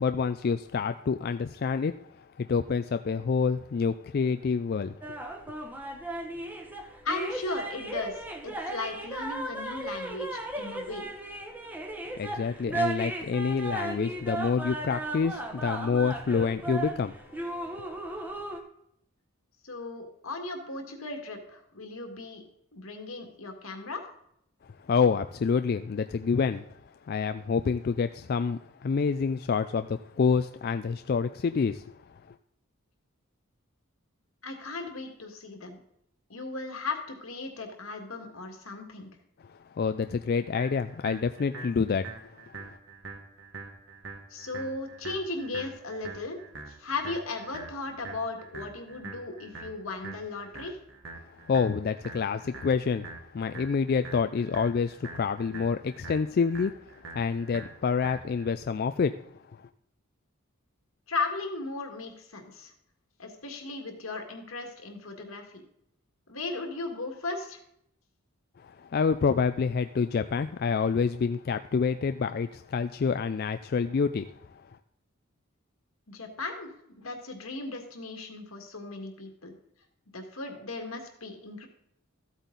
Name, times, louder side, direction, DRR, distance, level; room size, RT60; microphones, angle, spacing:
voice 1, 0.0-1.9 2.4-5.2 12.2-17.2 17.8-17.9 24.9-26.8 27.1-32.0 39.5-42.8 51.5-56.8 57.1-59.3 68.6-74.6, left 5 dB, 45° left, 10 dB, 0.3 m, -28 dB
sound 1, 5.0-18.6, right 2 dB, 10° right, 1.0 m, -36 dB
voice 2, 7.0-11.1 19.6-22.4 22.7-24.0 34.4-35.8 36.3-39.1 44.3-46.4 46.7-50.8 61.1-62.7 63.2-65.6 66.3-67.6 76.1-76.7 77.0-79.5 80.1-81.7, left 3 dB, 85° left, 4 dB, 1.9 m, -36 dB
sound 2, 40.5-58.5, right 3 dB, 60° right, 1.6 m, -45 dB
14.0 x 8.2 x 4.0 m, 0.75 s
head